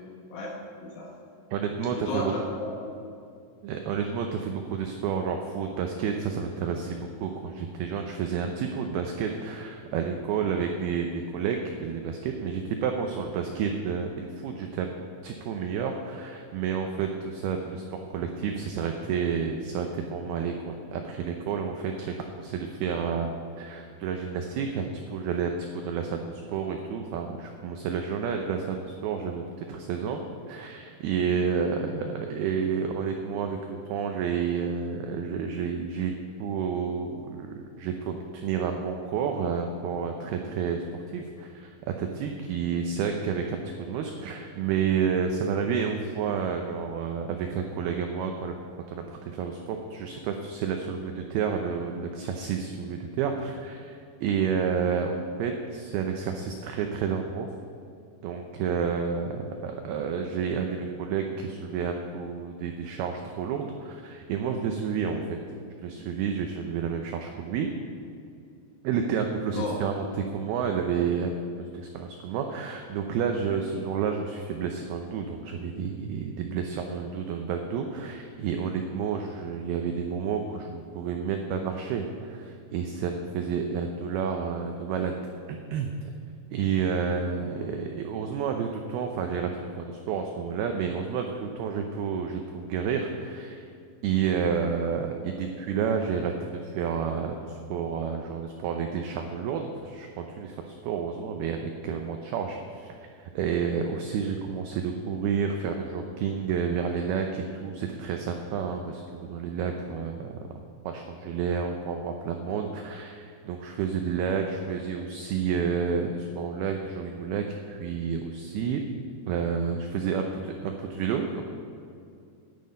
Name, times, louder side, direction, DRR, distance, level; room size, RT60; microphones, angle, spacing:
voice 1, 0.3-1.2 1.9-2.7 42.7-42.8 65.0-65.3 69.5-69.8 73.8-73.9 87.4-87.7 110.2-110.3, left 2 dB, 65° left, -1 dB, 2.5 m, -34 dB
voice 2, 1.5-2.3 3.6-14.9 15.2-23.3 23.6-30.2 30.5-36.1 36.4-48.6 48.9-57.5 58.2-65.4 65.8-67.7 68.8-71.3 71.6-85.1 85.5-85.9 86.5-93.6 94.0-103.1 103.3-110.3 110.8-118.8 119.3-121.4, right 6 dB, 85° right, 4 dB, 2.2 m, -30 dB
10.5 x 9.3 x 5.2 m, 2.5 s
omnidirectional pair, 5.3 m